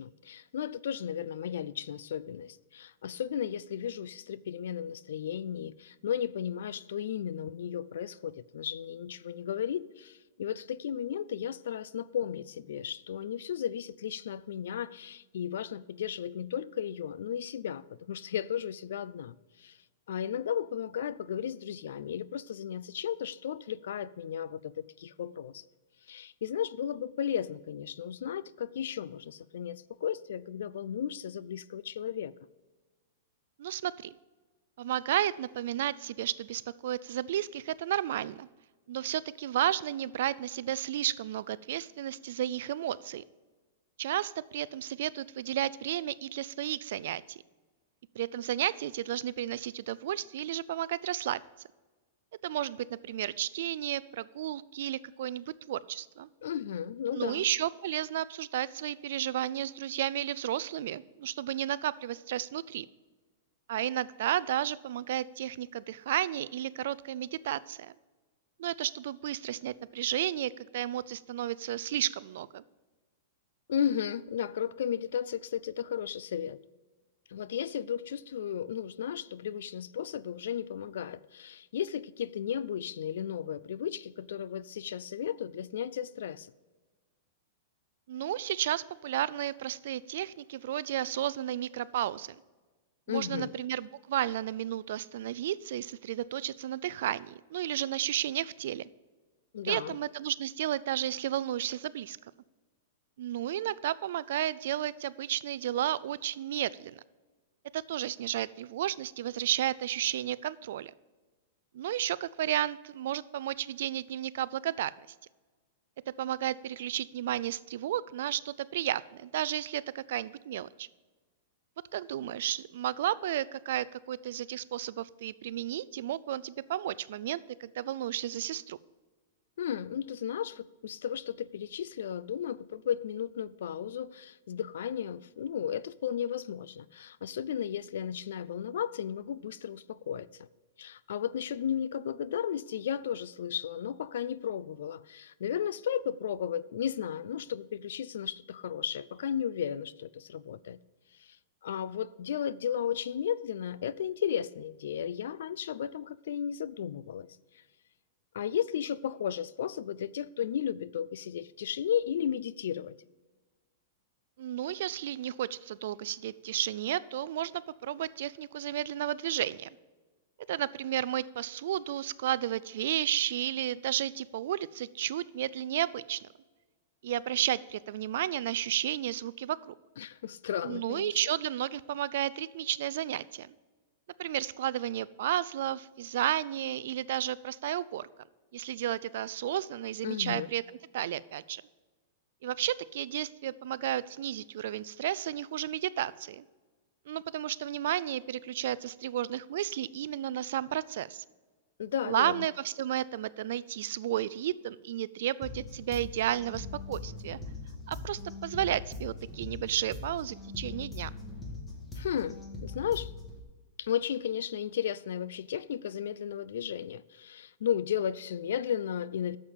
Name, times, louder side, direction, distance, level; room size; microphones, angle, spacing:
voice 1, 0.0-19.8 20.1-25.7 26.1-32.3 56.4-57.4 73.7-76.6 77.3-86.5 93.1-93.5 99.5-100.0 129.6-140.5 140.8-150.8 151.2-151.4 151.6-157.3 158.3-162.9 180.0-181.1 190.0-190.5 201.8-202.4 212.0-213.1 213.8-219.4, left 9 dB, 80° left, 0.4 m, -34 dB
voice 2, 33.6-34.1 34.8-38.5 38.9-43.2 44.0-47.4 48.2-51.4 52.4-56.3 57.1-62.9 63.7-67.9 68.6-72.6 88.1-92.4 93.1-98.9 99.6-102.2 103.2-107.0 107.7-110.9 111.7-114.9 116.2-120.9 121.9-128.8 164.4-169.7 170.5-176.3 177.0-179.7 180.6-183.5 184.2-188.1 188.5-190.6 190.9-191.6 192.4-196.4 197.1-201.2 202.0-207.4 207.9-211.1, right 12 dB, 65° right, 0.4 m, -32 dB
sound 1, 205.4-213.4, left 3 dB, 15° left, 1.8 m, -41 dB
11.0 x 7.4 x 5.3 m
hypercardioid pair, 150°, 0 cm